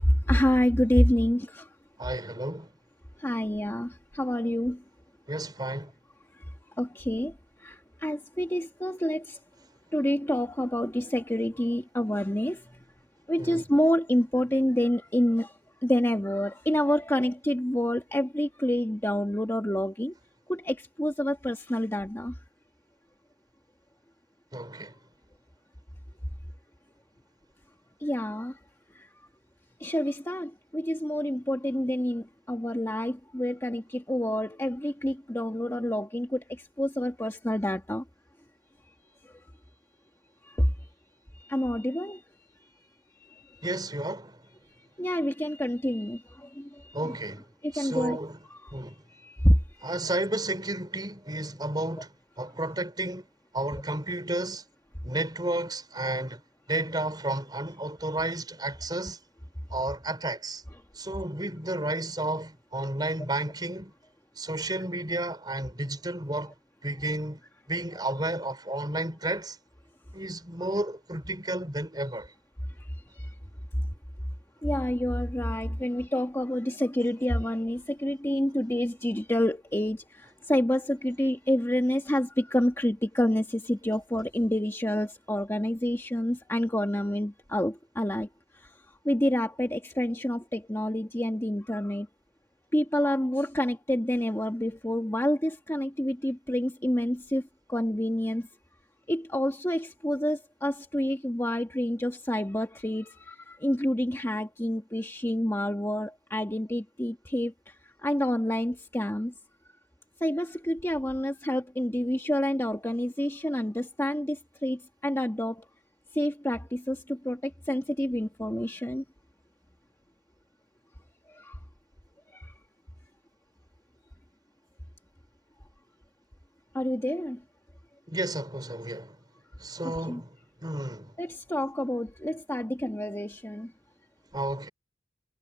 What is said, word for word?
Hi, good evening. Hi, hello. Hi, yeah. How are you? Yes, fine. Okay. As we discussed, let's today talk about the security awareness, which Mm, is more important than in than ever. In our connected world, every click, download or login could expose our personal data. okay. Yeah. Shall we start? Which is more important than in our life, we're connected world. Every click, download or login could expose our personal data. I'm audible? Yes, you are. Yeah, we can continue. Okay. You can go ahead. So, mm, uh, cybersecurity is about uh, protecting our computers, networks, and data from unauthorized access or attacks. So, with the rise of online banking, social media, and digital work, begin being aware of online threats is more critical than ever. Yeah, you are right. When we talk about the security awareness, security in today's digital age, cybersecurity awareness has become critical necessity for individuals, organizations, and government al- alike. With the rapid expansion of technology and the internet, people are more connected than ever before. While this connectivity brings immense convenience, it also exposes us to a wide range of cyber threats, including hacking, phishing, malware, identity theft, and online scams. Cybersecurity awareness helps individual and organization understand these threats and adopt safe practices to protect sensitive information. Are you there? Yes, of course, I'm here. Okay. So, mm, Let's talk about, let's start the conversation. ah, okay.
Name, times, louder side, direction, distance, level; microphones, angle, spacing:
voice 1, 0.0-1.7 3.2-4.8 6.8-9.4 9.9-12.8 13.3-20.1 20.5-22.4 28.0-28.6 28.9-29.1 29.8-38.0 39.2-39.4 40.4-40.7 41.3-42.2 43.2-43.6 45.0-47.1 47.6-48.2 48.5-48.8 49.2-49.9 72.8-72.9 73.1-73.3 74.6-88.3 88.5-92.1 92.7-97.4 97.7-98.5 99.1-109.3 110.2-115.6 116.1-119.0 121.3-121.6 122.3-122.5 126.7-127.4 129.8-130.2 131.2-133.7, equal, 15° left, 1.6 m, -28 dB
voice 2, 2.0-2.7 5.3-5.9 13.4-13.6 24.5-25.0 43.6-44.5 46.9-47.4 47.7-48.4 48.7-49.0 49.8-53.3 53.5-54.6 55.0-56.4 56.7-59.2 59.7-60.6 60.9-63.9 64.4-66.5 66.8-67.4 67.7-69.6 70.1-72.3 128.1-129.2 129.6-131.1 134.3-134.7, right 1 dB, 20° right, 5.9 m, -32 dB
head